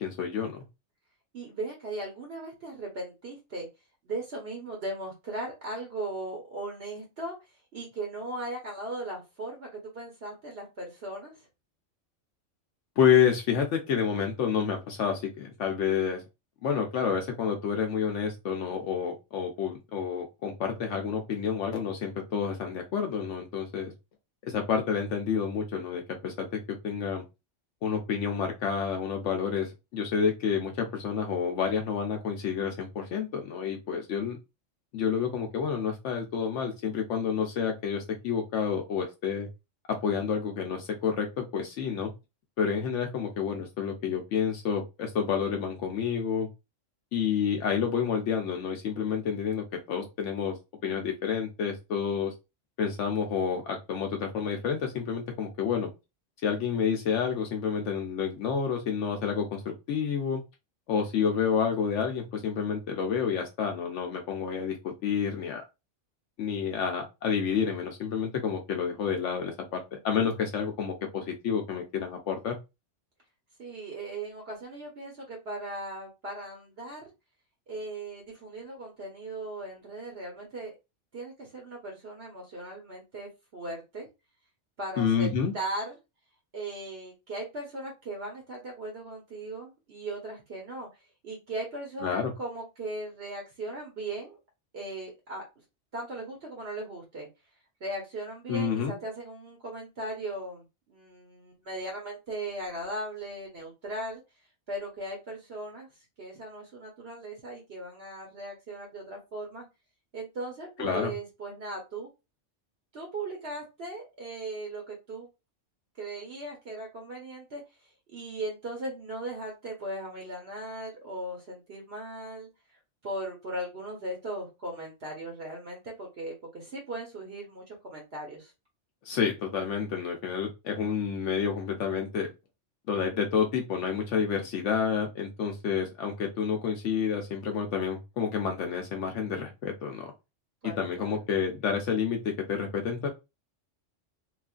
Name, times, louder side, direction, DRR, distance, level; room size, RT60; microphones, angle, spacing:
voice 1, 0.0-0.6 13.0-16.2 16.6-23.9 24.5-27.2 27.8-34.4 34.9-39.5 39.9-42.1 42.6-46.5 47.1-50.6 50.8-52.3 52.8-55.9 56.4-60.4 60.9-65.6 66.4-72.6 85.0-85.5 92.0-92.3 98.5-99.0 110.8-111.1 129.0-132.3 132.9-140.1 140.6-143.1, left 7 dB, 75° left, 2 dB, 0.9 m, -29 dB
voice 2, 1.3-3.7 4.0-7.3 7.7-9.7 9.9-11.3 73.6-77.1 77.7-80.7 81.1-84.1 84.8-85.3 85.5-86.0 86.5-90.9 91.2-94.4 94.7-95.4 95.9-97.3 97.8-104.2 104.7-105.9 106.2-109.6 110.1-112.1 112.9-115.3 116.0-117.6 118.1-122.5 123.0-128.5 140.6-141.2, right 2 dB, 60° right, 0 dB, 1.0 m, -38 dB
3.1 x 2.4 x 2.3 m, 0.25 s
omnidirectional pair, 1.3 m